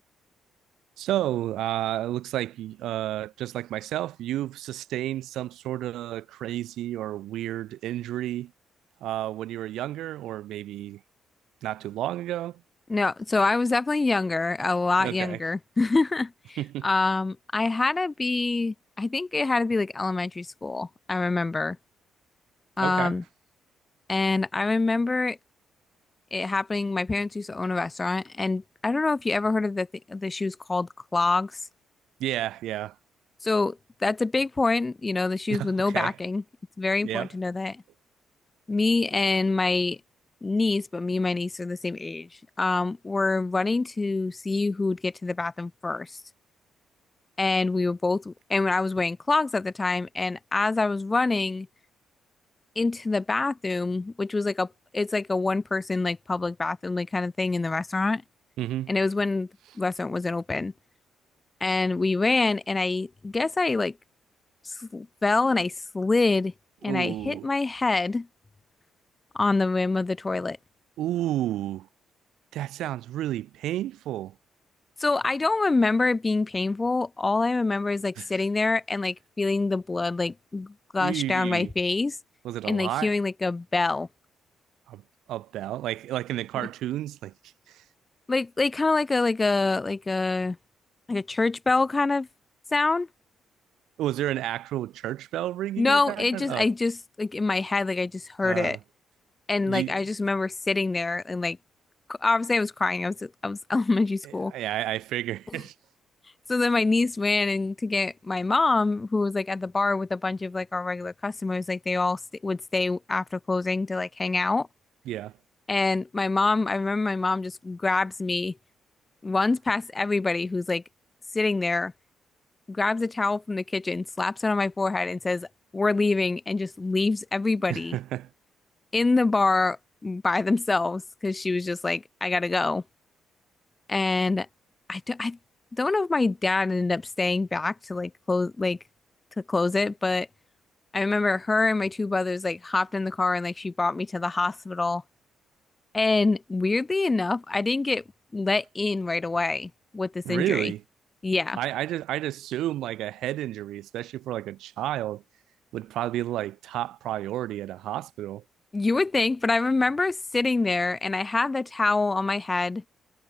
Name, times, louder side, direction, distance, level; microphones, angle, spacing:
voice 1, 1.0-8.5 9.0-11.0 11.6-12.6 15.0-15.4 16.6-16.9 22.8-23.2 32.2-32.9 35.5-36.1 37.0-37.3 58.6-58.9 66.9-67.5 71.0-71.9 72.5-74.3 78.2-78.3 81.0-81.7 82.4-83.1 84.9-85.0 85.3-87.3 87.7-87.8 94.0-96.7 98.4-98.8 99.6-100.0 104.5-105.7 115.1-115.3 127.7-128.3 150.2-150.8 151.6-155.2 155.7-158.4, right 13 dB, 85° right, 0.9 m, -31 dB
voice 2, 12.9-16.6 16.8-21.8 22.8-23.2 24.1-25.4 26.3-31.6 33.4-36.4 36.8-37.8 38.7-40.0 40.4-42.3 42.6-46.2 47.4-51.7 52.8-54.7 54.9-58.2 58.9-59.5 59.8-60.7 61.6-64.0 64.6-66.5 66.8-68.3 69.3-70.6 75.0-82.2 82.6-84.1 88.3-90.6 91.1-92.3 92.7-93.1 95.8-98.8 99.5-101.6 102.1-104.5 106.5-114.7 115.7-118.6 119.2-120.8 121.3-121.9 122.7-125.5 125.7-128.0 128.9-129.8 130.0-132.8 133.9-134.5 134.9-135.4 135.7-138.8 139.4-140.3 140.9-145.0 145.9-148.0 148.3-150.7 151.2-151.6 158.7-162.8, left 3 dB, 25° left, 0.8 m, -26 dB
cardioid pair, 90°, 0 cm